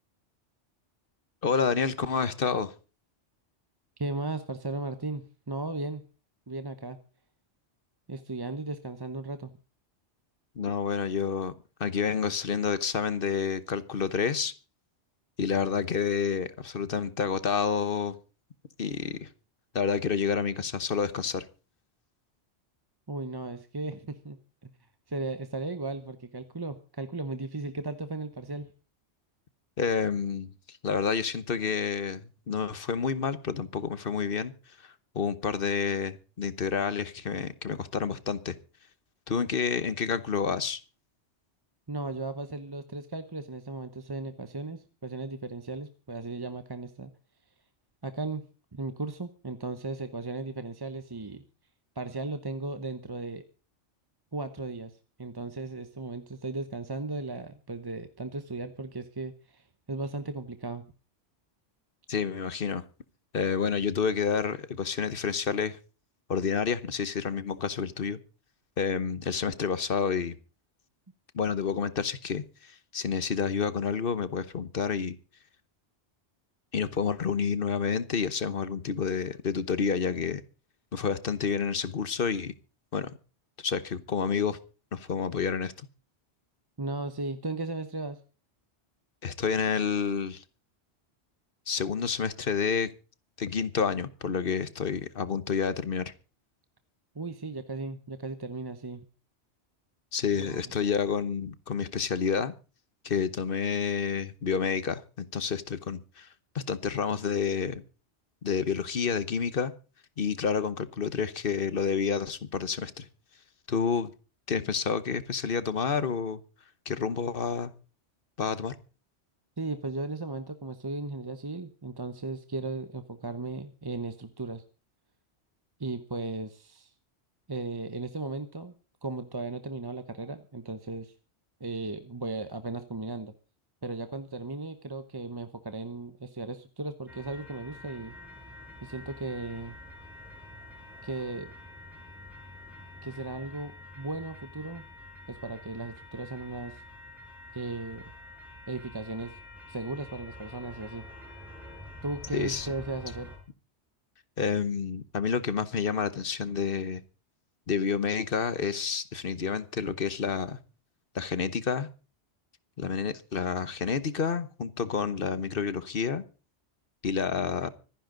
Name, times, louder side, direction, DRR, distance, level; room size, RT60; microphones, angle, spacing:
voice 1, 1.4-2.7 10.6-11.5 11.8-14.5 15.4-18.2 18.8-19.3 19.7-21.4 29.8-38.6 39.3-40.8 62.1-62.8 63.3-65.8 66.3-68.2 68.8-70.4 71.3-75.2 76.7-80.4 80.9-82.5 82.9-83.2 83.6-84.6 84.9-85.9 89.2-90.4 91.7-92.9 93.4-96.1 100.1-102.5 103.0-106.3 106.5-107.8 108.4-109.7 110.2-113.1 113.7-114.1 114.5-116.4 116.9-117.7 118.4-118.7 152.3-152.7 154.4-157.0 157.7-160.6 161.1-161.9 162.8-166.2 167.0-167.7, left 6 dB, 55° left, 15 dB, 1.2 m, -29 dB
voice 2, 4.0-6.0 6.5-7.0 8.1-9.5 23.1-24.4 24.6-24.7 25.1-28.7 41.9-47.1 48.0-48.4 48.7-51.4 52.0-53.4 54.3-60.8 86.8-88.2 97.1-99.0 100.4-100.6 119.6-124.6 125.8-126.9 127.5-128.7 129.0-131.1 131.6-133.3 133.8-138.1 138.8-139.8 141.0-141.5 143.0-144.8 145.3-146.8 147.5-148.1 148.7-149.4 149.7-151.1 152.0-153.3, right 3 dB, 25° right, 10 dB, 0.8 m, -36 dB
sound 1, 137.1-153.4, left 1 dB, ahead, 5.4 m, -47 dB
25.0 x 10.5 x 3.8 m, 0.36 s
omnidirectional pair, 1.2 m